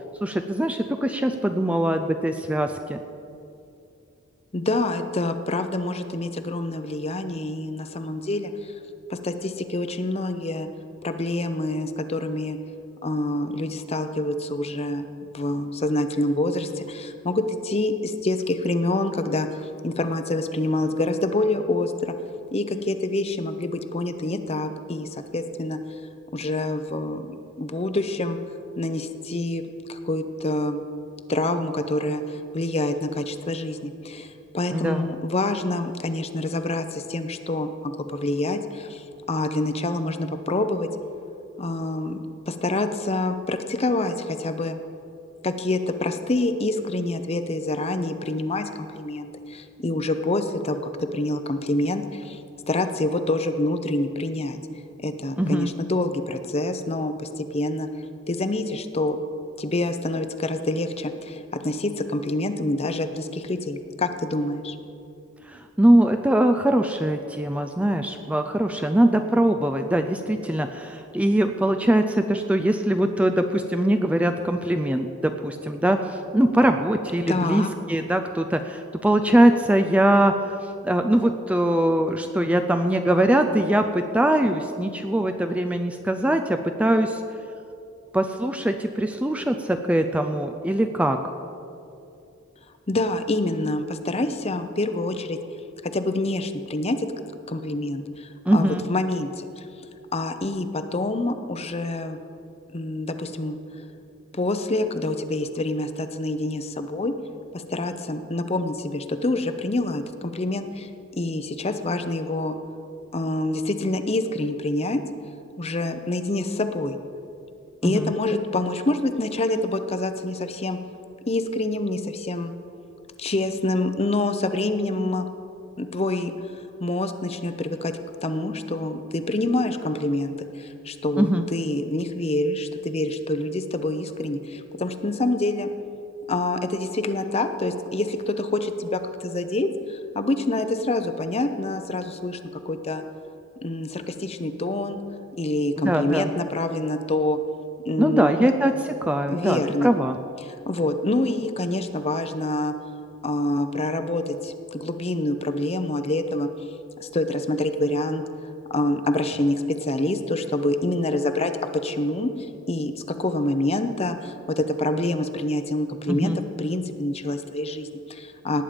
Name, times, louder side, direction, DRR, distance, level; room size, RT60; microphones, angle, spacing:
voice 1, 0.2-3.0 34.7-35.1 55.4-55.7 65.5-80.5 80.8-87.2 88.1-91.3 98.5-98.9 117.8-118.1 131.2-131.4 145.8-146.3 148.0-150.2 166.1-166.4, right 1 dB, 5° right, 6 dB, 0.4 m, -22 dB
voice 2, 4.5-8.7 9.1-10.7 11.0-12.6 13.0-22.1 22.5-25.8 26.3-27.3 27.6-28.4 28.8-29.6 29.9-30.8 31.3-40.9 41.6-44.8 45.4-50.8 51.1-52.4 52.7-54.6 55.0-57.9 58.3-59.2 59.6-64.8 77.3-77.7 92.9-95.4 95.9-97.1 97.5-99.6 100.1-102.2 102.7-103.8 104.3-107.1 107.5-110.9 111.2-112.6 113.1-115.0 115.6-117.0 117.8-120.8 121.3-122.5 123.2-125.3 125.8-127.9 128.2-135.7 136.3-142.4 142.7-143.0 143.6-145.0 145.4-147.4 147.9-148.5 149.3-149.9 150.4-152.7 153.2-156.5 157.0-158.2 158.7-161.5 161.8-166.3 166.6-168.6, left 2 dB, 30° left, 9 dB, 0.7 m, -26 dB
18.0 x 9.0 x 5.1 m, 2.7 s
head